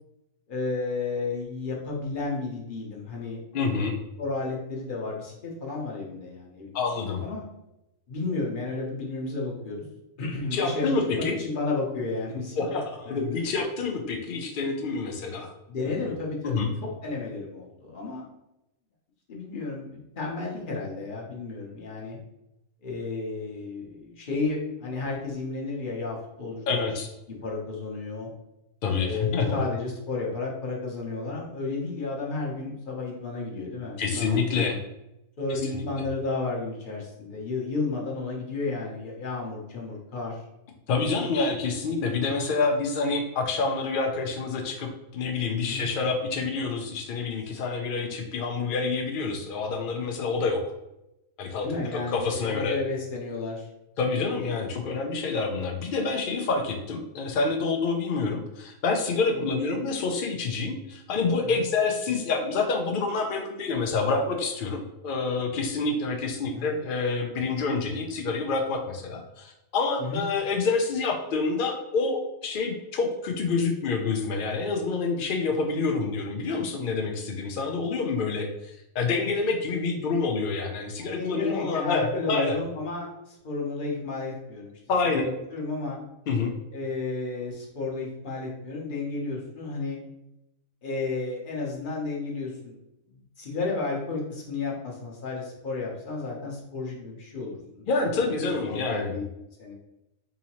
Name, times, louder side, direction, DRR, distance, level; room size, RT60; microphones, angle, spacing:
voice 1, 0.5-3.4 4.2-6.8 7.2-7.4 8.1-9.8 10.2-12.8 13.1-13.2 15.7-18.2 19.3-22.2 22.8-26.9 27.4-28.3 29.0-34.8 35.4-40.4 45.6-45.8 51.6-53.7 59.3-59.5 61.4-61.6 66.5-66.7 70.0-70.2 81.0-84.8 85.1-86.0 86.7-90.0 90.8-92.7 93.1-97.8 98.1-99.2 99.6-99.7, left 3 dB, 40° left, -2 dB, 0.9 m, -32 dB
voice 2, 3.5-4.0 6.7-7.2 10.5-11.4 12.6-15.5 15.8-16.1 16.4-16.7 26.7-27.1 28.8-29.6 34.0-34.8 35.7-35.8 40.9-50.6 51.4-52.8 54.0-82.6 84.9-85.2 86.3-86.5 97.9-99.2, left 4 dB, 85° left, 3 dB, 0.4 m, -27 dB
3.8 x 2.7 x 2.9 m, 0.90 s
omnidirectional pair, 1.5 m